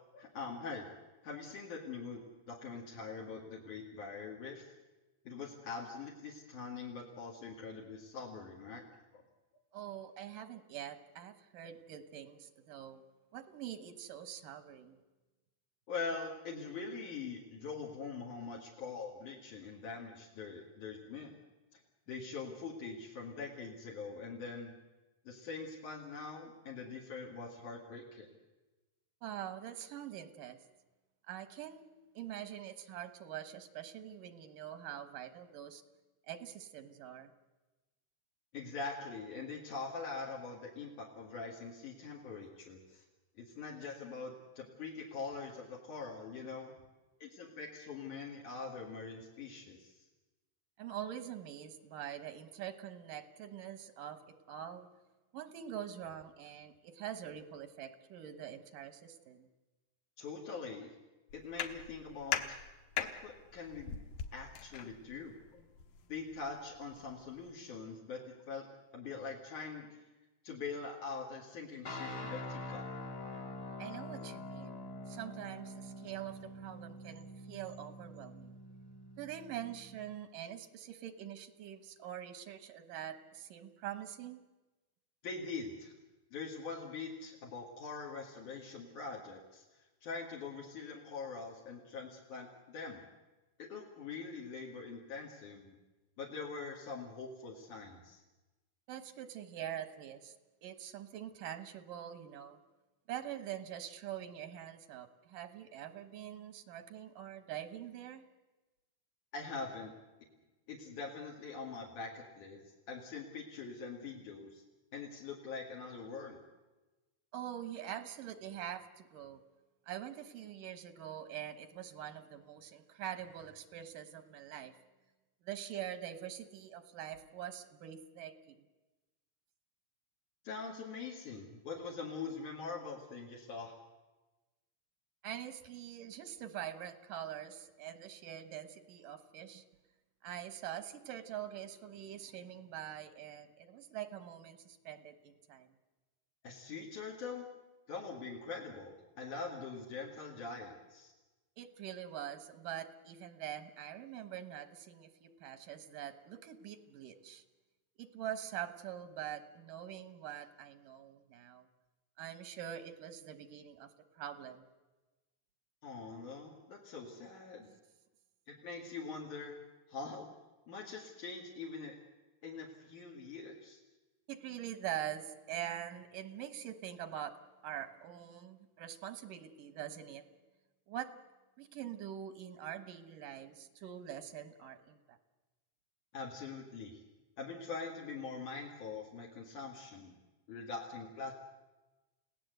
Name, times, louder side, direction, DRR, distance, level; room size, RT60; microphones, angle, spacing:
voice 1, 0.1-0.9 1.2-4.7 5.3-8.8 9.1-9.2 15.9-21.4 22.1-24.8 25.3-28.3 38.5-43.0 43.4-46.7 47.2-50.1 60.2-60.9 61.3-62.6 63.0-64.0 64.3-65.6 66.1-68.7 68.9-69.9 70.4-72.9 85.2-85.9 86.3-93.0 93.6-95.8 96.2-98.2 109.3-109.9 110.7-114.6 114.9-116.4 130.4-133.7 146.4-147.5 147.9-151.1 165.8-167.7 168.5-169.6 169.9-170.3 170.7-172.0 172.4-173.8 186.1-187.0 187.4-190.1 190.5-191.3, left 4 dB, 70° left, -2 dB, 3.7 m, -43 dB
voice 2, 9.7-13.0 13.3-15.0 29.2-30.6 31.3-31.8 32.1-35.8 36.3-37.3 50.8-54.2 54.5-54.9 55.3-59.5 73.8-74.8 75.1-78.6 79.2-84.4 98.9-100.3 100.6-102.6 103.1-108.2 117.3-119.4 119.9-124.7 125.4-128.7 135.2-139.6 140.2-145.7 151.6-157.4 158.0-161.7 162.2-163.9 164.2-164.7 167.7-167.8 174.3-177.4 177.6-180.2 180.9-181.1 181.6-185.2, right 11 dB, 90° right, 10 dB, 3.0 m, -44 dB
sound 1, 61.3-67.5, left 9 dB, 90° left, 2.8 m, -42 dB
sound 2, 71.8-80.1, left 1 dB, 30° left, 1.8 m, -45 dB
30.0 x 17.5 x 8.0 m, 1.1 s
omnidirectional pair, 3.7 m